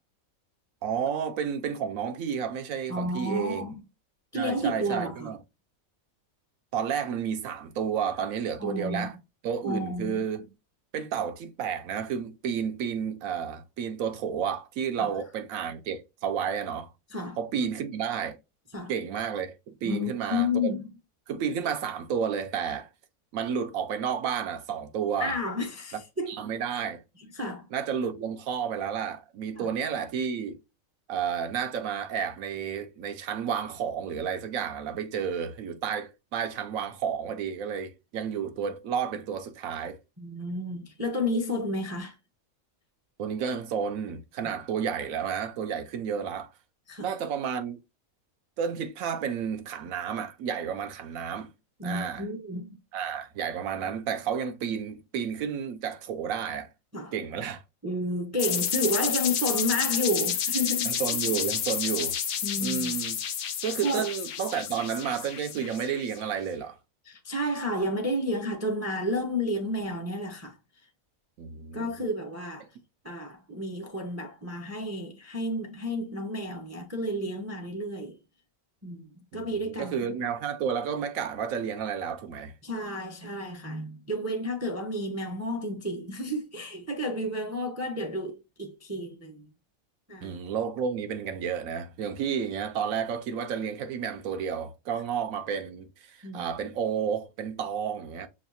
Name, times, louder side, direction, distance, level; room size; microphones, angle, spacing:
voice 1, 0.8-3.8 4.3-5.4 6.7-9.2 9.4-10.5 10.9-16.9 17.4-18.4 18.9-20.7 21.3-22.9 23.3-25.3 26.3-27.0 27.7-30.6 31.1-40.0 43.2-46.5 47.0-47.8 48.6-51.5 51.8-52.2 52.9-56.7 57.1-57.6 60.8-62.2 62.6-63.2 63.6-66.8 71.4-71.9 79.3-82.5 90.2-98.3, right 7 dB, 75° right, 1.1 m, -31 dB
voice 2, 2.9-3.8 4.3-5.3 8.6-9.1 9.6-10.2 15.0-15.1 17.1-17.4 18.7-18.9 19.8-21.0 25.2-26.4 27.2-27.7 29.6-29.7 40.2-42.1 46.9-47.1 51.8-52.8 56.9-57.1 57.8-60.9 62.4-63.0 63.8-64.1 67.0-70.6 71.7-72.7 73.0-78.2 78.8-79.1 79.3-80.1 82.6-89.5 90.1-90.4 96.2-96.5, left 1 dB, 20° right, 0.5 m, -31 dB
sound 1, 58.4-66.2, left 8 dB, 65° left, 0.5 m, -30 dB
6.0 x 2.3 x 2.6 m
omnidirectional pair, 1.5 m